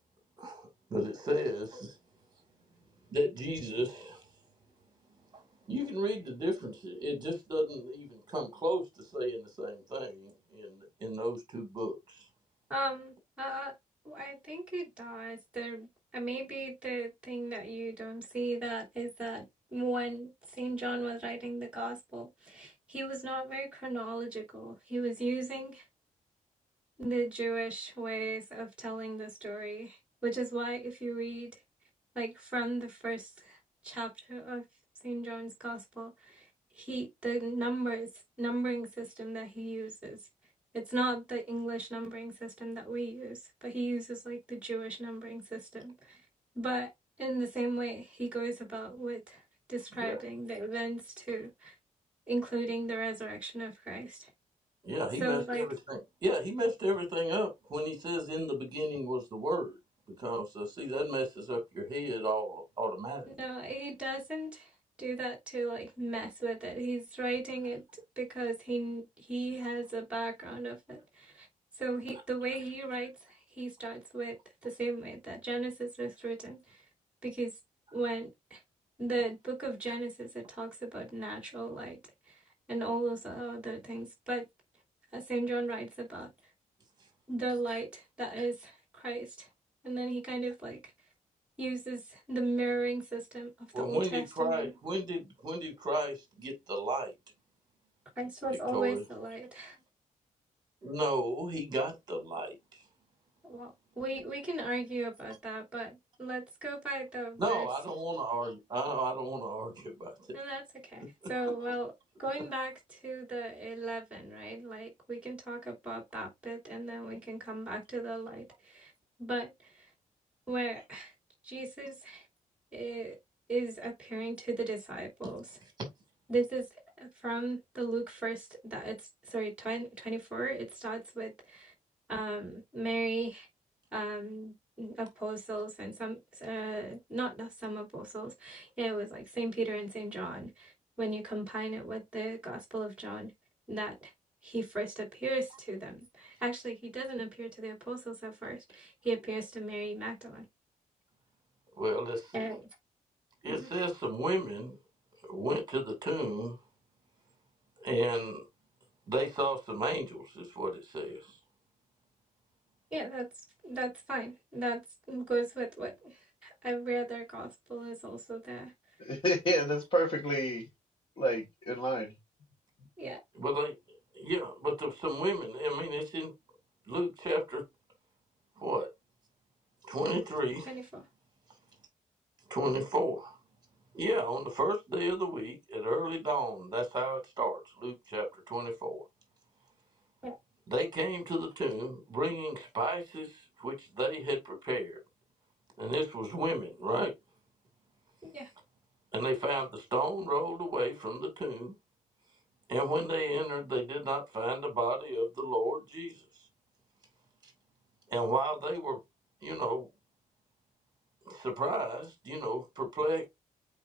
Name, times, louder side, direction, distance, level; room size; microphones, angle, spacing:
voice 1, 0.4-1.9 3.1-4.2 5.7-12.2 50.0-50.2 54.8-59.8 60.2-63.3 93.7-97.1 98.7-99.0 100.8-102.6 107.4-110.1 151.8-152.5 153.4-154.8 155.2-156.6 157.8-158.4 159.1-161.3 173.4-173.8 174.1-176.3 176.9-177.6 178.6-178.9 179.8-180.7 182.5-183.4 183.9-189.0 190.7-195.0 195.8-197.1 199.1-201.7 202.7-206.2 208.1-209.0 209.4-209.9 211.3-213.3, right 1 dB, 30° right, 2.5 m, -33 dB
voice 2, 12.7-13.8 14.0-19.4 19.7-25.8 27.0-31.5 32.1-33.6 33.8-34.6 35.0-38.1 38.4-40.2 40.7-46.2 46.5-46.9 47.2-49.4 49.7-51.7 52.3-54.3 55.2-55.6 63.3-64.7 65.0-67.8 68.2-71.5 71.7-74.4 74.6-76.8 77.2-77.6 77.9-78.6 79.0-82.0 82.3-82.4 82.7-84.4 85.1-86.3 87.3-89.5 89.8-90.9 91.6-94.7 98.1-99.8 103.4-107.7 110.3-111.9 112.2-118.9 119.2-119.9 120.5-121.1 121.4-122.3 122.7-123.2 123.5-125.6 126.3-126.8 127.1-131.7 132.1-133.5 133.9-143.3 143.7-144.1 144.4-150.4 152.3-152.6 153.4-153.7 162.9-163.3 163.6-164.8 165.1-168.7 173.0-173.2 180.6-181.0 190.2-190.3 198.2-198.5, right 2 dB, 10° right, 3.2 m, -37 dB
voice 3, 169.0-170.6 171.2-172.1, equal, 40° left, 1.7 m, -29 dB
8.3 x 4.5 x 2.7 m
wide cardioid pair, 180°, 14 cm